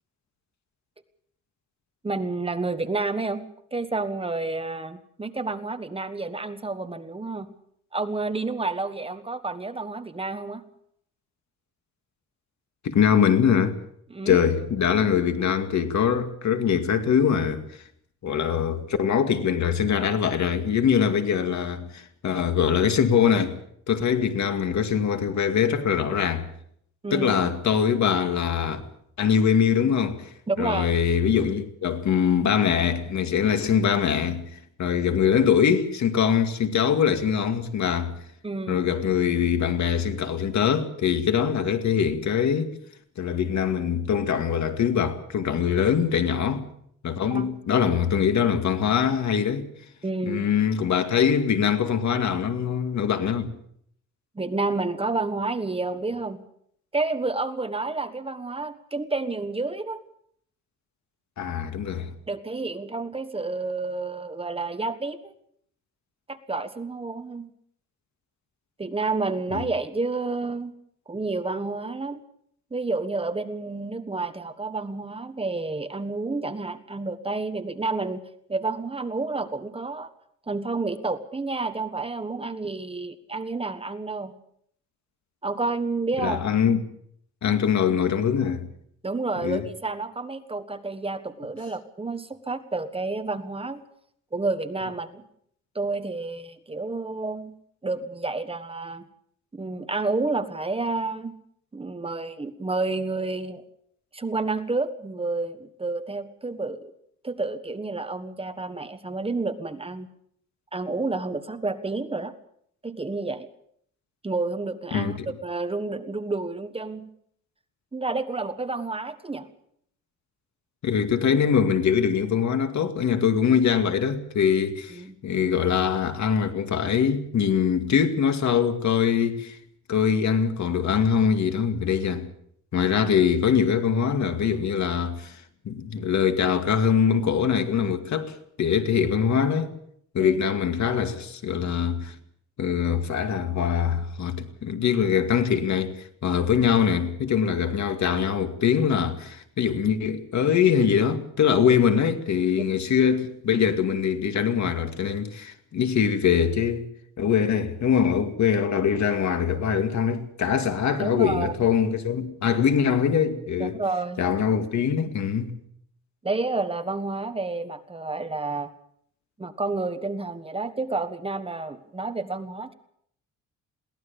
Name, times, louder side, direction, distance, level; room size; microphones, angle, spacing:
voice 1, 2.0-3.4 3.7-7.5 7.9-10.6 14.1-14.4 27.0-27.5 30.5-31.0 38.4-38.9 46.3-46.4 47.3-47.5 50.0-50.4 54.3-56.4 56.9-60.0 62.3-65.3 66.3-67.5 68.8-70.7 71.1-72.2 72.7-78.2 78.5-80.1 80.5-84.3 85.4-86.4 89.0-93.8 94.3-95.2 95.7-97.5 97.8-99.0 99.5-101.4 101.7-103.6 104.1-106.9 107.2-110.1 110.7-112.3 112.8-113.5 114.2-117.1 117.9-119.5 124.9-125.2 140.2-140.4 161.0-161.5 163.6-164.2 166.2-168.7 169.4-172.7, right 3 dB, 20° right, 1.4 m, -30 dB
voice 2, 12.8-13.7 14.3-17.6 18.2-23.6 23.9-26.5 27.1-28.8 29.2-34.4 34.8-38.1 38.7-42.7 43.2-46.6 47.0-49.6 50.3-53.5 61.4-62.1 69.5-69.7 86.2-86.8 87.4-88.7 89.4-89.6 114.9-115.3 120.8-129.6 129.9-132.3 132.7-139.7 140.1-142.2 142.6-156.9 157.2-163.7 164.2-165.6, left 7 dB, 60° left, 2.3 m, -23 dB
22.5 x 17.5 x 7.1 m
cardioid pair, 120°, 32 cm